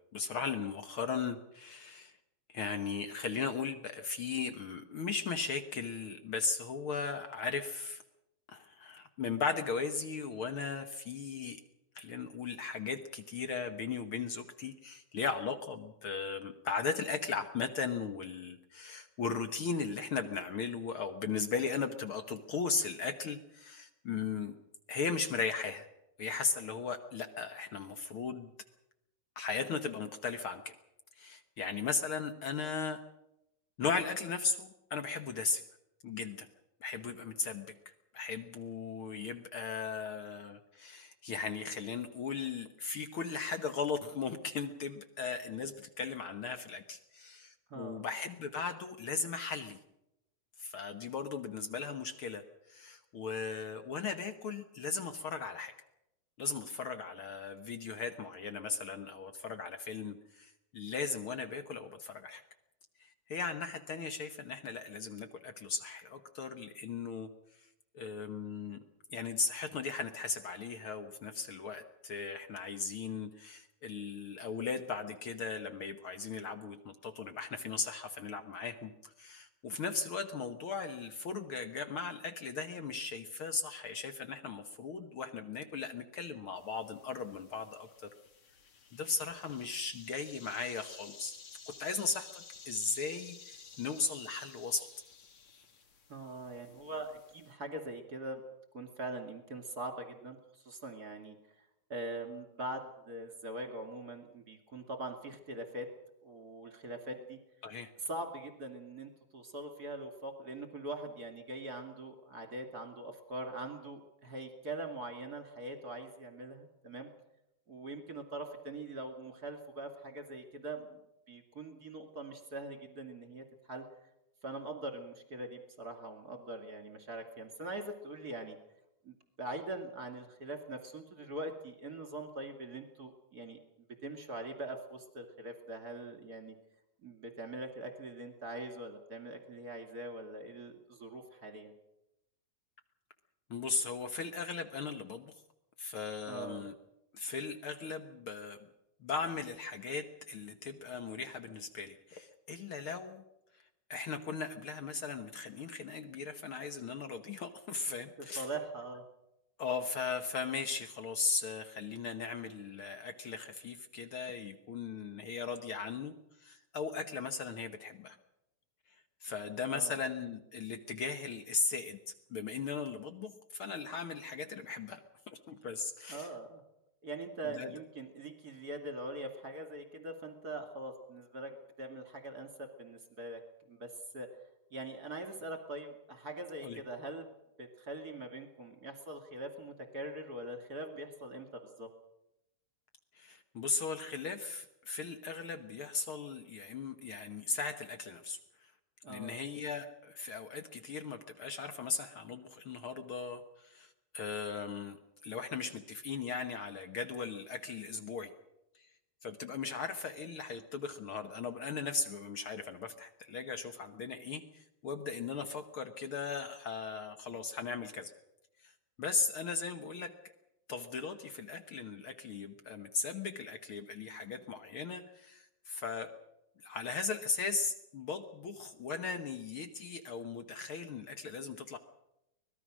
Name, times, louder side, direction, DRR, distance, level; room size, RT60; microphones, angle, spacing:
voice 1, 0.1-2.2 2.5-8.0 8.5-11.6 11.9-24.6 24.9-25.9 26.2-28.5 29.4-30.7 31.1-33.0 33.8-35.6 36.0-36.5 36.8-49.8 50.6-55.7 56.4-62.4 63.0-67.3 67.9-68.8 69.1-87.9 88.9-91.4 91.8-94.9 107.6-107.9 143.5-145.3 145.8-146.7 147.1-148.7 149.0-153.2 153.9-158.5 159.6-168.2 169.2-172.0 172.3-175.0 175.3-176.3 177.4-177.8 186.6-186.8 193.1-198.7 199.1-205.0 205.2-208.3 208.8-208.9 209.2-218.1 218.6-218.7 219.0-220.1 220.7-226.1 226.6-231.8, left 5 dB, 70° left, 9 dB, 1.2 m, -37 dB
voice 2, 47.7-48.0 96.1-98.4 98.7-101.4 101.9-105.9 106.2-107.4 108.0-117.1 117.7-121.0 121.3-123.8 124.4-128.6 129.0-133.6 134.0-136.6 137.0-141.7 146.3-146.7 158.3-159.0 169.7-170.0 176.1-176.6 177.0-184.3 184.7-187.3 187.6-191.9 199.0-199.5, right 2 dB, 30° right, 6 dB, 2.4 m, -43 dB
sound 1, 86.6-97.5, left 5 dB, 45° left, 2.3 m, -54 dB
24.5 x 19.5 x 6.3 m, 0.86 s
omnidirectional pair, 4.1 m